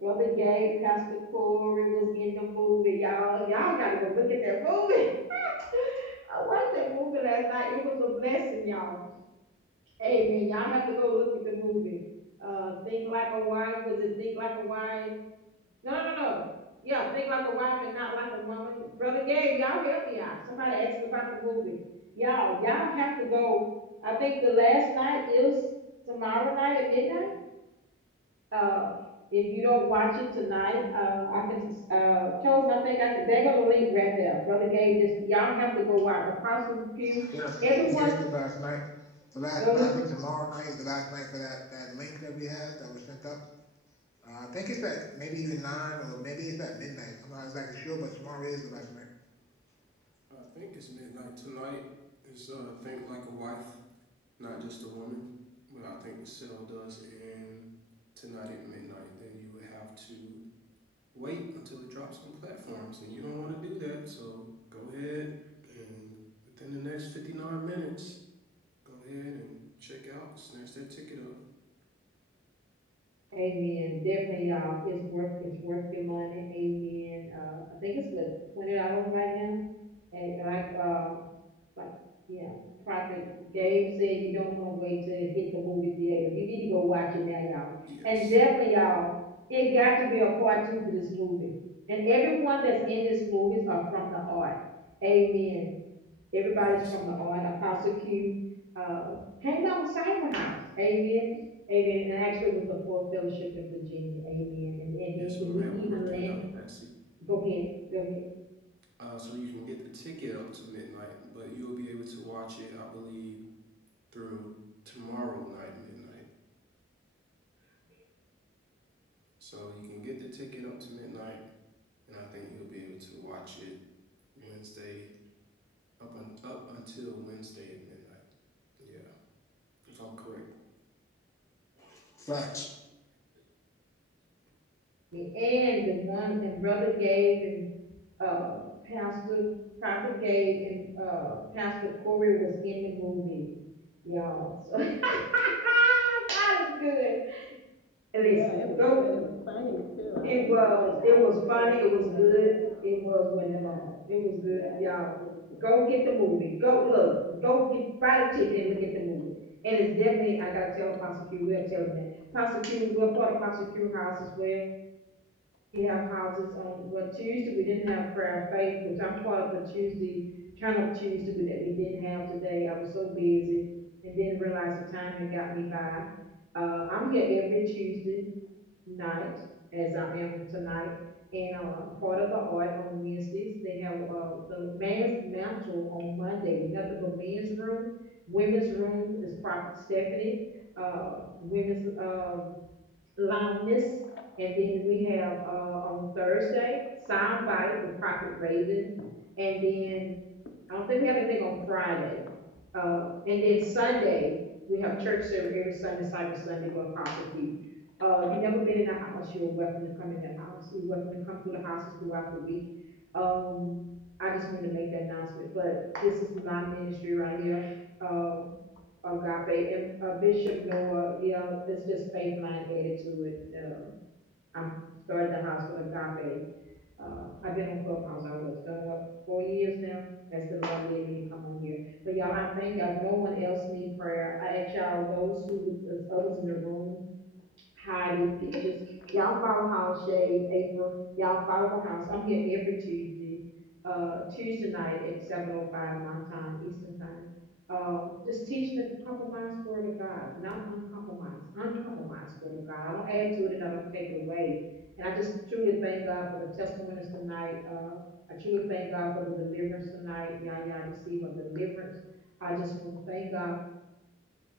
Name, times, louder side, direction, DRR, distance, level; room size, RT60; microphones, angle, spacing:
voice 1, 0.0-9.0 10.0-12.0 12.4-15.1 15.8-16.4 16.8-21.8 22.1-23.7 24.0-25.6 26.1-27.3 28.5-28.9 29.3-37.3 37.6-38.2 39.6-39.9 73.3-78.3 78.5-79.6 80.1-81.2 81.8-81.9 82.3-82.6 82.9-87.7 88.0-89.1 89.5-91.5 91.9-94.6 95.0-95.7 96.3-98.3 98.7-106.4 107.3-108.2 135.1-137.6 138.2-139.5 139.8-143.5 144.0-147.6 148.1-149.2 150.2-152.5 152.8-155.2 155.6-159.3 159.6-162.1 162.3-164.6 165.7-170.2 170.6-176.1 176.5-178.3 178.9-179.3 179.7-180.9 181.3-187.9 188.3-190.3 190.8-192.5 193.2-193.9 194.4-196.8 197.1-198.9 199.4-200.1 200.7-202.2 202.7-204.3 204.7-207.5 208.0-212.6 213.1-213.8 214.2-218.5 219.0-223.9 224.5-224.7 225.1-226.4 227.0-229.0 229.3-230.0 230.3-231.8 232.0-237.0 237.8-243.4 243.8-247.3 247.7-254.6 255.0-258.0 258.4-261.9 262.4-263.5, equal, 75° right, -1 dB, 1.0 m, -29 dB
voice 2, 37.1-43.4 44.2-49.1 51.0-51.1 131.8-132.8, equal, 15° left, 0 dB, 0.5 m, -37 dB
voice 3, 50.3-51.8 52.2-53.8 54.4-55.3 55.7-57.7 58.2-60.4 61.1-64.5 64.7-65.3 65.6-66.2 66.6-68.1 68.9-71.3 87.8-88.3 96.6-97.1 105.1-106.9 109.0-113.4 114.1-114.5 114.9-116.2 119.4-121.4 122.1-123.7 124.4-125.1 126.0-128.2 128.8-129.2 129.8-130.4 131.8-132.3, equal, 55° right, 1 dB, 0.8 m, -43 dB
voice 4, 148.2-152.6 153.3-154.0 154.5-154.8 155.2-155.7 167.9-168.0 197.1-197.2 199.0-199.1 202.3-202.4 208.3-208.4 257.1-257.2, left 3 dB, 70° left, 4 dB, 0.6 m, -36 dB
4.9 x 4.3 x 2.3 m, 0.95 s
head